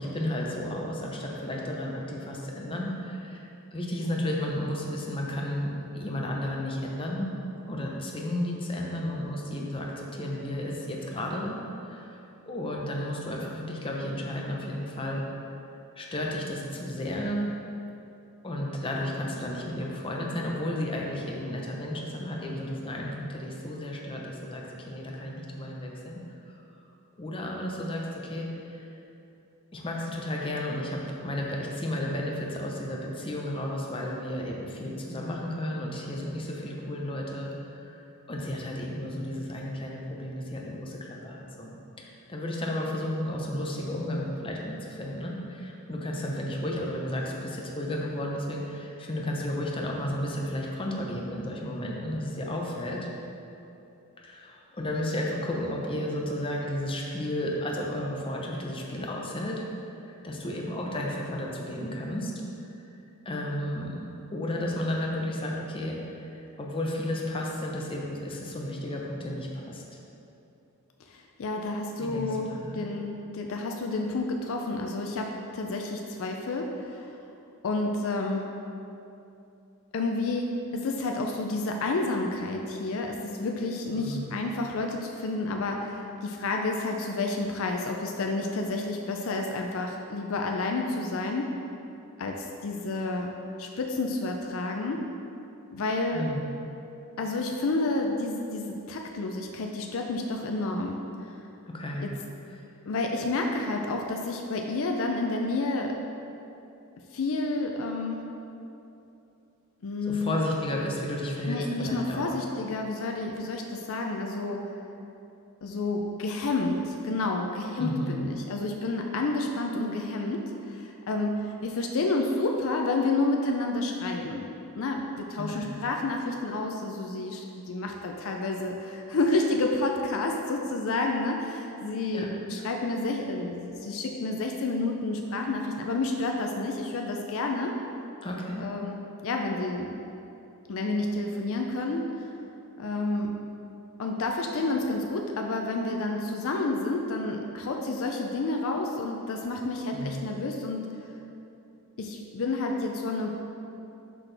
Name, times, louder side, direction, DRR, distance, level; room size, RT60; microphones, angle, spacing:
voice 1, 0.0-7.3 7.7-11.6 11.8-15.2 16.0-17.5 18.4-26.2 26.5-26.6 27.2-28.9 29.7-38.0 38.3-53.0 54.2-59.6 60.2-62.3 62.8-62.9 63.2-64.0 64.3-69.8 72.0-72.8 83.9-84.3 96.1-96.4 101.7-102.1 110.1-112.3 117.8-118.2 125.4-125.7 132.1-132.3 138.2-138.6 149.9-150.2, left 1 dB, 25° left, -2 dB, 0.7 m, -33 dB
voice 2, 71.1-77.1 77.6-78.5 79.9-91.6 92.2-93.3 93.6-95.1 95.7-96.3 97.2-101.0 102.0-102.1 102.9-106.0 107.1-108.2 109.8-110.4 111.5-114.7 115.6-124.5 124.8-137.8 138.6-139.0 139.2-139.9 140.7-142.2 142.8-143.3 144.0-150.9 152.0-153.3, left 2 dB, 65° left, 2 dB, 0.4 m, -30 dB
6.0 x 6.0 x 3.3 m, 2.8 s
head